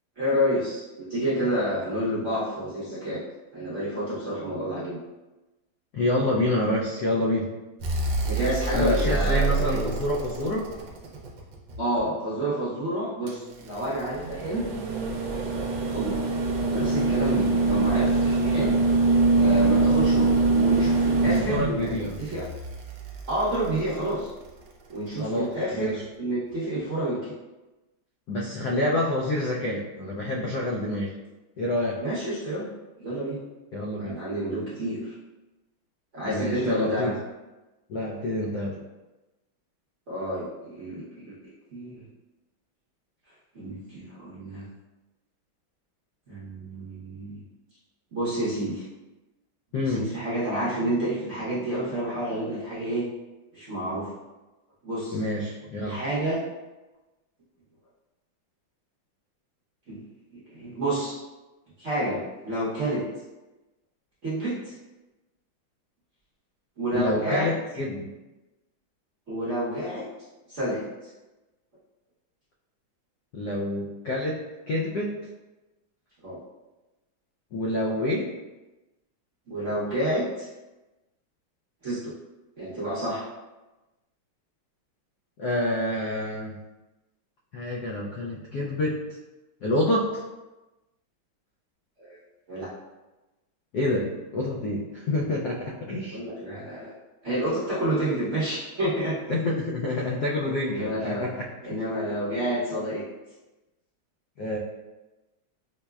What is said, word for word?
ايه يا ريس، ما تيجي كده نقول لبعض فوازير ذكاء؟ انا بقالي فتره بصراحه الموضوع ده عاجبني. يلا بينا يا ريس، يلا بينا. تجهز حاجه همشيها ازاي؟ ولا مثلا ايه؟ فزوره فزوره. اه، فزوره فزوره. بص، لو واحد عارف حلم خده، نفس الكلام لو ما عرفتش حلم آه ما تاخدش نقطه، ونشوف في الاخر فزوره جديده. نتفق. اه، ضرب جديد خلاص. ونشوف في خلاص الاخر ماشي. نتفق الفوره من كده. بس خليها بقى فوازير ذكاء، انا بحب اشغل دماغي. ايه رايك؟ ماشي قشطه، يلا. يلا بينا. يلا انا بينا. عندي من دول كتير. عايز تبدا انت ماشي ولا يلا ابدا انا؟ ابتدي. لا ابتدي انت يلا. اه. ممكن اقول لك. أمم، بص يا سيدي. بس انت امم في حاجات انا عارف ان انت ليك في الحاجات دي قوي، فانا بحاول اجيب لك حاجه ايه مش معروفه. بص. ماشي يلا. حاجه. بص. حاجه لو كلت كدبت، ولو لو جاعت كلت كده. ولو جاعت صدقت. لو كلت كدبت. اه. ولو ايه؟ ولو جاعت تصدق، يعني تبقى صح. آه... حاجه لو كلت كدبت. القطط. لا. ايه ده؟ قطط ايه؟ بقول لك لا لا لا، هي القطه بتاكل وتكذب ماشي. تاكل وتنكر. انما لو انما لو جاعت صدقت.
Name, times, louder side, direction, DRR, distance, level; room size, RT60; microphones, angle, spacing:
voice 1, 0.2-3.2 3.5-5.0 8.2-9.9 11.8-14.7 15.3-16.2 16.7-18.8 19.4-22.4 23.3-24.3 24.9-27.3 32.0-32.7 33.0-33.4 34.0-35.1 36.1-37.1 40.1-42.0 43.5-44.6 46.3-47.4 48.1-48.8 49.9-53.1 53.5-54.1 54.8-55.2 55.8-56.4 59.9-60.0 60.3-61.2 61.8-63.0 64.2-64.7 66.8-67.5 69.3-70.0 70.5-71.1 76.2-76.4 79.5-80.5 81.8-82.1 82.6-83.2 92.0-92.2 92.5-92.7 96.1-96.9 97.2-99.3 100.7-101.2 101.6-103.0, right 1 dB, 55° right, -10 dB, 0.9 m, -29 dB
voice 2, 5.9-7.5 8.7-10.7 21.2-22.1 25.2-26.0 28.3-31.1 31.6-32.0 33.7-34.2 36.2-37.1 37.9-38.8 49.7-50.0 55.1-56.0 66.9-68.1 73.3-75.2 77.5-78.3 85.4-86.6 87.5-89.0 89.6-90.2 93.7-96.2 99.3-101.5 104.4-104.6, left 1 dB, 80° left, -3 dB, 0.9 m, -27 dB
sound 1, 7.8-12.0 13.3-24.5 26.0-26.1, right 3 dB, 70° right, 1.2 m, -25 dB
5.5 x 2.1 x 2.3 m, 1.1 s
omnidirectional pair, 2.2 m